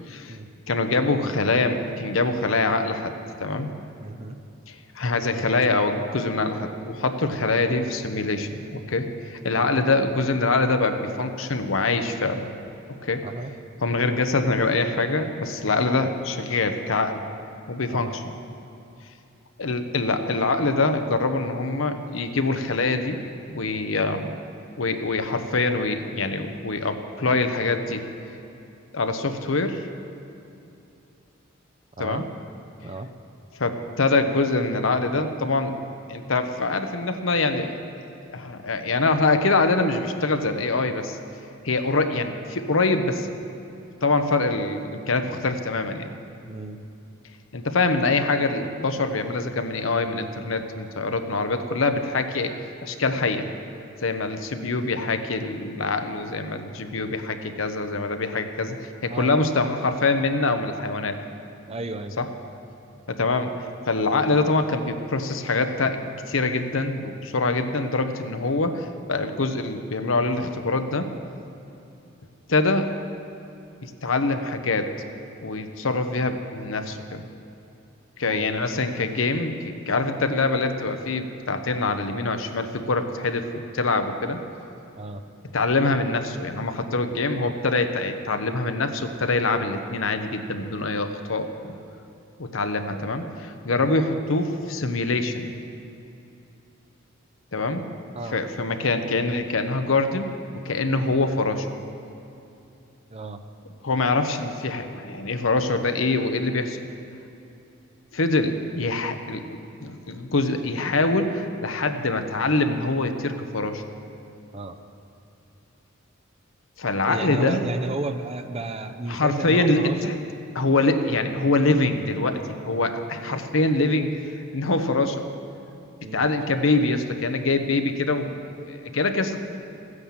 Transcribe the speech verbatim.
كانوا جابوا خلايا كان جابوا خلايا عقل حد، تمام؟ حاجه زي خلايا او جزء من عقل حد، وحطوا الخلايا دي في سيميليشن. اوكي، العقل ده جزء من العقل ده بقى بيفانكشن وعايش فعلا. اوكي، هو من غير جسد من غير اي حاجه، بس العقل ده شغال كعقل وبيفانكشن. العقل ده جربوا ان هم يجيبوا الخلايا دي وي وحرفيا وي يعني ويابلاي الحاجات دي على سوفت وير، تمام؟ اه فابتدى جزء من العقل ده. طبعا انت عارف ان احنا يعني يعني احنا اكيد عقلنا مش بيشتغل زي الاي اي، بس هي قريب يعني في قريب، بس طبعا فرق الامكانيات مختلف تماما. يعني انت فاهم ان اي حاجه البشر بيعملها اذا كان من اي اي من انترنت من طيارات من عربيات كلها بتحاكي اشكال حيه، زي ما السي بي يو بيحاكي العقل، زي ما الجي بي يو بيحاكي كذا، زي ما ده بيحاكي كذا. هي كلها مستوحاه حرفيا منا او من الحيوانات. ايوه ايوه صح. تمام. فالعقل ده طبعا كان بيبروسس حاجات كتيره جدا بسرعه جدا، لدرجه ان هو بقى الجزء اللي بيعملوا عليه الاختبارات ده ابتدى يتعلم حاجات ويتصرف فيها بنفسه كده. يعني مثلا كجيم، عارف انت اللعبه اللي بتبقى فيه بتاعتين على اليمين وعلى الشمال، في كوره بتتحدف وبتلعب وكده. اه اتعلمها من نفسه. يعني هم حطوا له الجيم، هو ابتدى يتعلمها من نفسه وابتدى يلعب الاثنين عادي جدا بدون اي اخطاء وتعلمها. تمام. جربوا يحطوه في سيميوليشن، تمام؟ آه. في, في مكان كأن كأنها جاردن، كأنه هو فراشة. اه هو ما يعرفش ان في حاجة، يعني ايه فراشة وده ايه وايه اللي بيحصل. فضل يح... الجزء يحاول لحد ما اتعلم ان هو يطير كفراشة. اه فالعقل يعني ده يعني هو بقى, بقى حرفيا انت هو يعني هو ليفينج دلوقتي، هو حرفيا ليفينج ان هو فراشه بيتعلم كبيبي. يا اسطى كانك جايب بيبي كده، كانك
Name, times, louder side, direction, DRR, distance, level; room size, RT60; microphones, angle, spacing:
voice 1, 0.1-0.4 0.7-3.1 3.4-3.7 4.7-12.5 13.0-13.3 13.8-17.2 17.7-18.2 19.6-23.2 23.5-24.4 24.8-28.0 28.9-29.9 32.0-32.2 33.6-35.8 36.1-37.8 38.3-41.2 41.6-43.3 44.0-46.1 47.5-52.5 52.8-53.5 54.0-61.2 62.2-62.3 63.1-63.5 63.9-71.1 72.5-72.9 73.8-74.9 75.4-77.3 78.2-84.4 85.5-91.7 92.4-95.5 97.5-97.8 98.3-100.3 100.6-101.7 103.8-106.8 108.1-113.8 116.8-117.7 119.1-120.2 120.5-125.2 126.1-129.4, left 3 dB, 85° left, 7 dB, 0.9 m, -24 dB
voice 2, 4.0-4.4 9.5-9.8 13.2-13.5 15.6-15.9 17.9-18.2 32.0-32.2 32.8-33.1 46.5-46.8 59.1-59.4 61.7-62.1 78.2-78.5 85.0-85.2 93.7-93.9 98.2-98.4 103.1-103.4 114.5-114.7 117.1-120.1 126.0-126.2, right 2 dB, 30° right, 7 dB, 0.7 m, -33 dB
14.5 x 9.8 x 7.3 m, 2.8 s
head